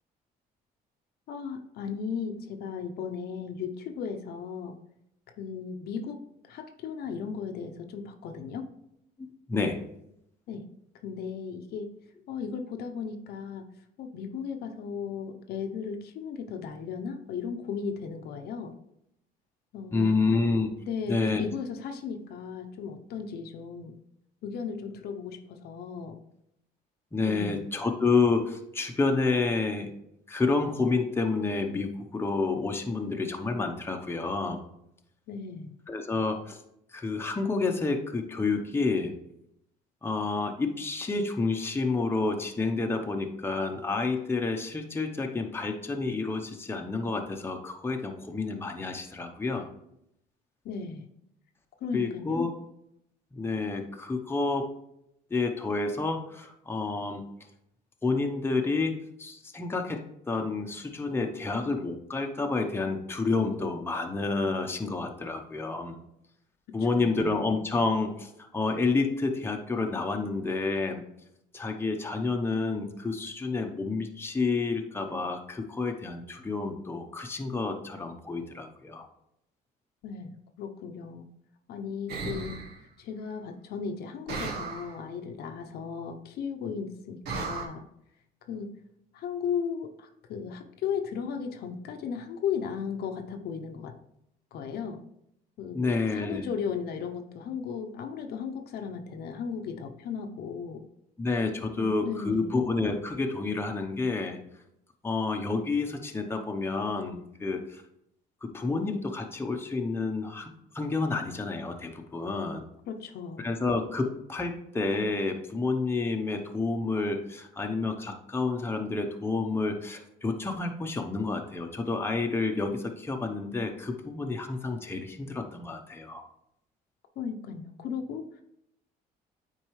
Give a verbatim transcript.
아, 아니, 제가 이번에 유튜브에서 그 미국 학교나 이런 거에 대해서 좀 봤거든요. 네. 네. 근데 이게, 어, 이걸 보다 보니까, 어, 미국에 가서 애들을 키우는 게 더 나으려나? 뭐 이런 고민이 되는 거예요. 어, 음, 네. 또 네. 미국에서 사시니까 좀 어떤지 좀 의견을 좀 들어보고 싶어서, 네. 네. 저도 주변에 그런 고민 때문에 미국으로 오신 분들이 정말 많더라고요. 네. 그래서 그 한국에서의 그 교육이 어, 입시 중심으로 진행되다 보니까 아이들의 실질적인 발전이 이루어지지 않는 것 같아서 그거에 대한 고민을 많이 하시더라고요. 네. 그러니까요. 그리고 네, 그거에 더해서 어, 본인들이 생각했던 수준의 대학을 못 갈까 봐에 대한 두려움도 많으신 것 같더라고요. 그쵸. 부모님들은 네. 엄청 어, 엘리트 대학교를 나왔는데 자기의 자녀는 그 수준에 못 미칠까 봐 그거에 대한 두려움도 크신 것처럼 보이더라고요. 네, 그렇군요. 아니, 그, 제가, 봤- 저는 이제 한국에서 아이를 낳아서 키우고 있으니까, 그, 한국, 학- 그 학교에 들어가기 전까지는 한국이 나은 것 같아 보이는 것 같, 거예요. 그, 뭐, 네. 산후조리원이나 이런 것도 한국, 아무래도 한국 사람한테는 한국이 더 편하고, 네, 어, 저도 그 네, 부분에 크게 동의를 하는 게, 어, 여기서 지내다 보면, 그, 그 부모님도 같이 올 수 있는 하- 환경은 아니잖아요, 대부분. 그렇죠. 그래서 급할 때 부모님의 도움을 아니면 가까운 사람들의 도움을 요청할 곳이 없는 것 같아요. 저도 아이를 여기서 키워봤는데 그 부분이 항상 제일 힘들었던 것 같아요. 그러니까요. 그리고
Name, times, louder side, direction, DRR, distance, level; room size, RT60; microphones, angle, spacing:
voice 1, 1.3-4.7 5.4-6.2 6.5-8.7 10.5-10.7 11.0-11.9 12.3-13.7 14.0-18.7 19.7-20.2 20.9-23.9 24.4-26.2 27.3-27.7 35.3-35.7 50.6-51.1 51.8-52.5 66.8-67.3 80.0-81.3 81.7-82.6 83.0-87.8 88.5-88.7 89.1-93.9 94.5-95.0 95.6-100.8 101.8-102.6 112.9-113.5 127.2-128.4, left 6 dB, 70° left, 5 dB, 0.8 m, -36 dB
voice 2, 9.2-9.8 19.9-20.7 21.1-21.4 27.1-29.9 30.3-34.6 35.9-36.6 36.9-39.1 40.0-49.7 51.9-52.5 53.3-54.7 55.3-57.2 58.0-58.9 59.2-66.0 66.7-71.0 71.5-79.1 95.7-96.5 101.2-104.4 105.0-107.8 108.4-112.6 113.4-126.2, left 3 dB, 15° left, 3 dB, 0.8 m, -29 dB
sound 1, 82.1-82.8 84.3-85.0 87.3-87.7, right 4 dB, 75° right, 1.3 m, -35 dB
8.8 x 4.6 x 3.2 m, 0.78 s
cardioid pair, 110°, 17 cm